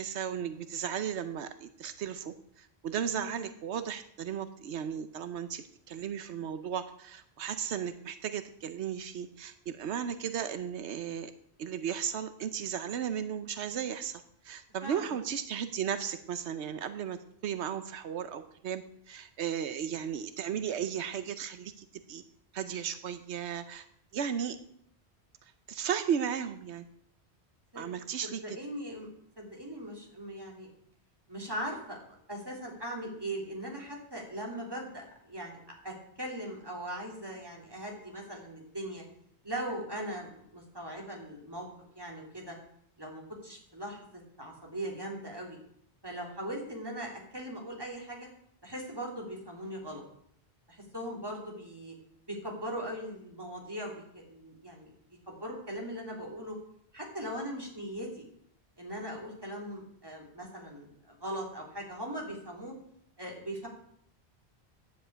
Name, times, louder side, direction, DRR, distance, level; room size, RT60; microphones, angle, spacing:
voice 1, 0.0-11.3 11.6-22.2 22.5-23.9 24.1-24.6 25.7-26.9 27.8-28.6, right 8 dB, 85° right, 10 dB, 1.0 m, -35 dB
voice 2, 14.8-15.1 27.7-27.8 28.2-29.1 29.4-30.7 31.3-32.0 32.3-35.6 35.8-39.0 39.4-41.7 42.0-42.6 43.0-44.1 44.4-45.6 46.0-48.3 48.6-50.0 50.7-52.0 52.3-54.9 55.3-56.6 56.9-58.2 58.8-62.7 63.2-63.7, right 1 dB, 20° right, -2 dB, 3.3 m, -40 dB
10.0 x 8.0 x 8.6 m, 0.70 s
omnidirectional pair, 1.1 m